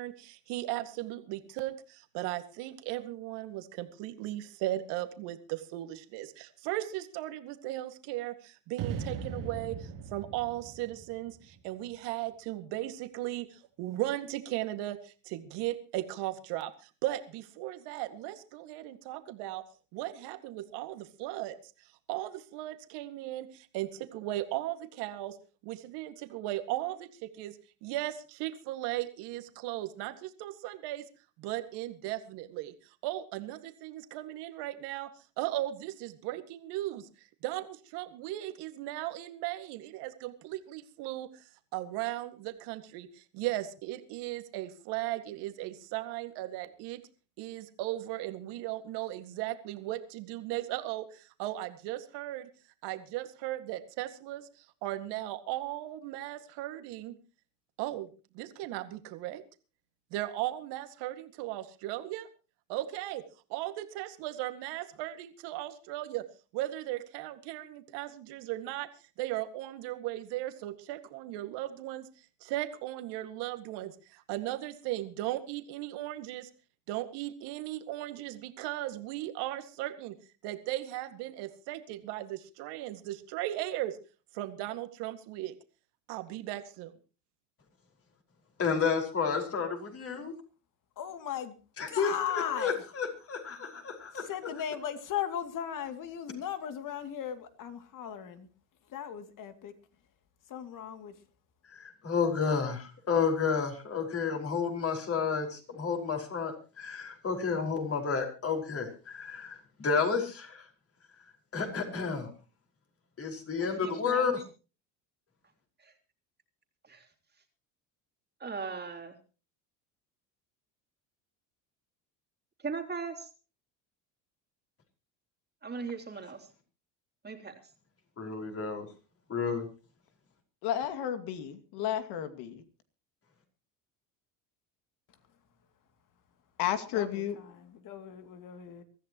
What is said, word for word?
he absolutely took, but I think everyone was completely fed up with the foolishness. First, it started with the health care being taken away from all citizens, and we had to basically run to Canada to get a cough drop. But before that, let's go ahead and talk about what happened with all the floods. All the floods came in and took away all the cows, which then took away all the chickens. Yes, Chick-fil-A is closed, not just on Sundays, but indefinitely. Oh, another thing is coming in right now. Uh-oh, this is breaking news. Donald Trump wig is now in Maine. It has completely flew around the country. Yes, it is a flag. It is a sign of that it is over and we don't know exactly what to do next. Uh-oh. Oh, I just heard, I just heard that Teslas are now all mass herding. Oh, this cannot be correct. They're all mass herding to Australia? Okay, all the Teslas are mass herding to Australia. Whether they're ca- carrying passengers or not, they are on their way there. So check on your loved ones. Check on your loved ones. Another thing, don't eat any oranges. Don't eat any oranges because we are certain that they have been affected by the strands, the stray hairs from Donald Trump's wig. I'll be back soon. And that's why I started with you. Oh my God! Said the name like several times. We use numbers around here. But I'm hollering. That was epic. Something wrong with you. Oh God. Oh God. Okay, I'm holding my sides. I'm holding my front. Okay, I'm holding my back. Okay. Dallas, it's the end of the world. Uh, can I pass? I'm gonna hear someone else. Let me pass. Really, Dallas? Really? Let her be. Let her be. Astroview. Go ahead. Go ahead.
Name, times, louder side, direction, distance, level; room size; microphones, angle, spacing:
voice 1, 0.0-19.6 19.9-21.7 22.1-25.4 25.6-27.6 27.8-31.1 31.4-41.3 41.7-47.0 47.4-52.5 52.8-57.1 57.8-58.1 58.3-59.4 60.1-62.3 62.7-63.2 63.5-66.3 66.5-68.9 69.2-72.1 72.4-76.5 76.9-80.1 80.4-84.0 84.3-85.6 86.1-86.9, right 15 dB, 75° right, 2.1 m, -37 dB
sound 1, 8.8-12.0, right 6 dB, 50° right, 2.5 m, -39 dB
voice 2, 88.6-90.3 91.8-94.3 101.7-110.7 111.5-112.3 113.2-114.4 128.2-128.9 129.3-129.7, left 5 dB, 35° left, 5.2 m, -31 dB
voice 3, 91.0-91.6 91.9-92.8 94.1-98.5 98.9-99.7 100.5-101.2 136.9-138.8, left 9 dB, 50° left, 2.7 m, -37 dB
voice 4, 113.6-114.3 115.8-115.9 116.9-117.1 118.4-119.2 122.6-123.3 125.6-126.5 127.2-127.5, right 5 dB, 25° right, 3.2 m, -38 dB
voice 5, 130.6-132.6 136.6-137.4, left 10 dB, 70° left, 2.4 m, -32 dB
24.0 x 14.5 x 3.0 m
supercardioid pair, 110°, 41 cm